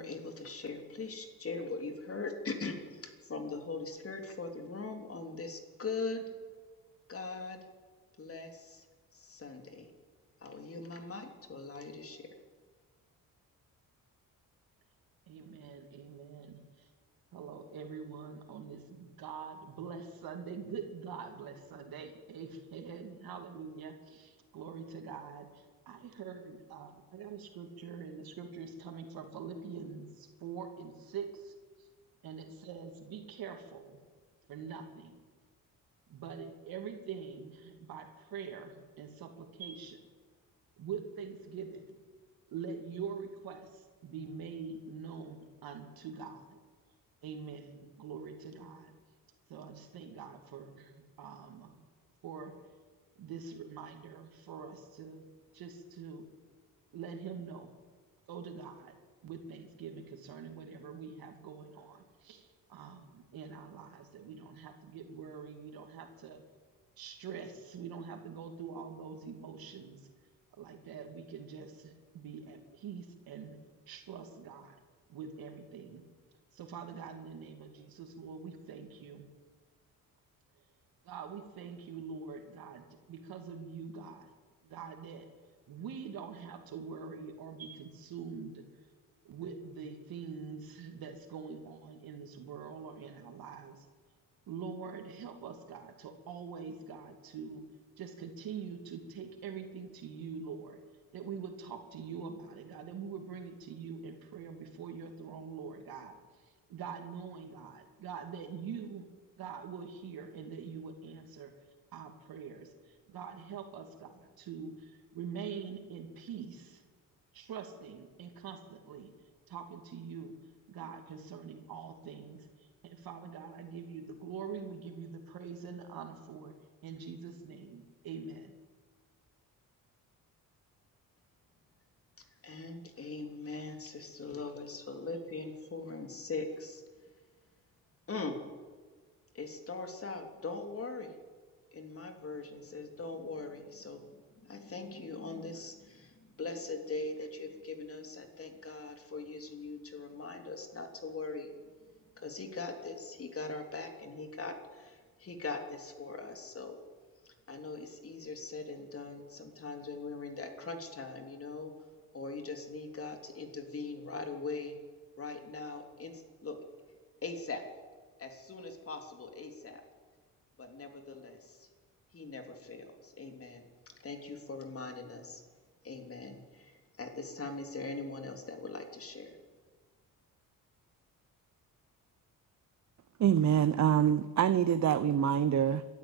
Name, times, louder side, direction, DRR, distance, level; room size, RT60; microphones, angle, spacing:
voice 1, 0.0-6.3 7.1-7.6 8.2-8.9 9.1-9.9 10.4-12.3 132.4-136.8 138.1-138.4 139.3-141.1 141.7-151.5 152.2-156.8 157.2-161.7 162.1-164.8 165.2-166.6 167.2-167.6 168.2-169.8 170.6-171.7 172.1-173.6 174.0-175.4 175.8-179.4, left 3 dB, 40° left, 6 dB, 3.3 m, -41 dB
voice 2, 15.3-16.9 17.3-31.9 32.2-34.0 34.5-35.2 36.1-40.1 40.8-42.0 42.5-46.6 47.2-48.9 49.5-51.8 52.2-52.7 53.2-55.3 55.5-56.3 56.9-57.7 58.3-66.4 67.0-70.1 70.5-73.6 73.9-74.8 75.1-76.0 76.5-79.3 80.5-80.7 81.0-84.3 84.6-85.3 85.7-88.6 89.2-93.9 94.5-97.6 98.0-100.8 101.1-109.1 109.4-116.8 117.3-119.1 119.5-126.5 126.8-128.6, right 6 dB, 75° right, 5 dB, 2.8 m, -45 dB
voice 3, 183.2-185.8, right 9 dB, 50° right, 14 dB, 0.8 m, -26 dB
22.5 x 13.0 x 9.0 m, 1.5 s
cardioid pair, 90°, 36 cm